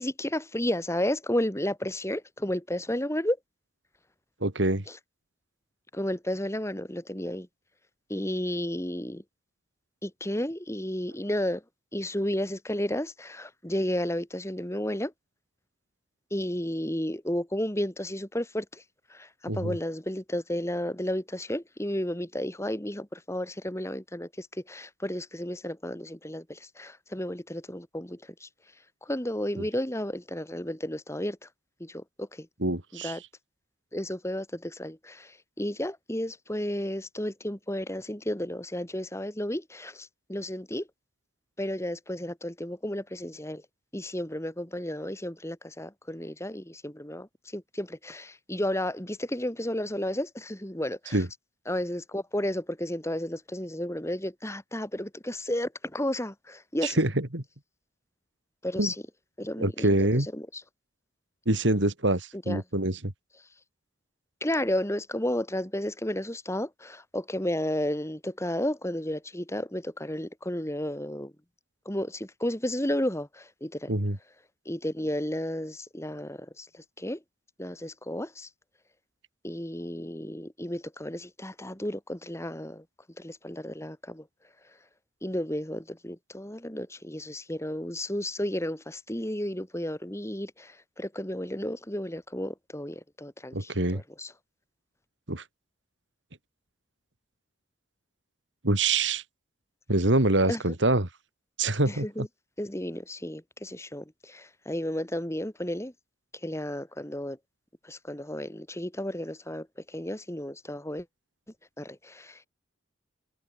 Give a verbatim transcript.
Ni siquiera fría, ¿sabes? Como el la presión, como el peso de la mano, Okey. como el peso de la mano, lo tenía ahí. Y ¿y qué? Y y nada, y subí las escaleras, llegué a la habitación de mi abuela y hubo como un viento así súper fuerte, apagó Ujú. las velitas de la de la habitación y mi mamita dijo: "Ay, mija, por favor, ciérrame la ventana, que es que por eso es que se me están apagando siempre las velas". O sea, mi abuelita lo tomó como muy tranqui. Cuando voy, Mm. miro y la ventana realmente no estaba abierta. Y yo: "Okey, that". Ush. Eso fue bastante extraño. Y ya, y después todo el tiempo era sintiéndolo, o sea, yo esa vez lo vi, lo sentí, pero ya después era todo el tiempo como la presencia de él. Y siempre me ha acompañado y siempre en la casa con ella y siempre me va, sí, siempre. Y yo hablaba, ¿viste que yo empiezo a hablar sola a veces? Bueno, Sí. a veces como por eso, porque siento a veces las presencias seguramente yo, ta, ta, pero que tengo que hacer tal cosa. Y así, pero sí, pero muy lindo, Okey. es hermoso. Y sientes paz, como Ya. con eso. Claro, no es como otras veces que me han asustado o que me han tocado. Cuando yo era chiquita me tocaron con una, como si, como si fueses una bruja, literal. Ujú. Y tenían las, las, ¿las qué? Las escobas y, y me tocaban así, ta, ta, duro contra la, contra el espaldar de la cama. Y no me dejaban dormir toda la noche. Y eso sí era un susto y era un fastidio y no podía dormir. Pero con mi abuelo no, con mi abuelo como todo bien, todo tranqui, todo Okey. hermoso. Uf. Ush, eso no me lo habías contado. Es divino, sí, qué sé yo. A mi mamá también, ponele, que la, cuando, pues cuando joven, chiquita, porque no estaba pequeña, sino estaba joven, arre,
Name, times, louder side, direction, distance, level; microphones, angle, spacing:
voice 1, 0.0-3.4 5.9-7.5 8.1-9.2 10.0-11.6 11.9-15.1 16.3-18.8 19.1-28.5 29.0-31.5 31.8-32.5 32.9-33.2 33.9-40.9 41.6-43.6 43.9-47.3 47.5-51.2 51.7-57.0 58.6-58.9 59.4-60.6 62.5-62.6 64.4-71.3 71.8-73.9 74.6-77.2 77.6-78.5 79.4-82.8 83.2-84.2 85.2-94.3 100.5-100.6 101.9-102.3 102.6-105.9 106.4-107.4 107.8-111.0 111.8-112.5, left 1 dB, 15° left, 3.1 m, -32 dB
voice 2, 4.4-4.8 19.5-19.8 29.6-29.7 32.6-33.2 51.1-51.3 56.8-57.4 58.8-58.9 59.6-60.3 61.5-63.1 73.9-74.2 93.5-94.0 95.3-95.4 98.6-99.2 99.9-101.1 101.6-102.1, right 2 dB, 70° right, 3.2 m, -25 dB
head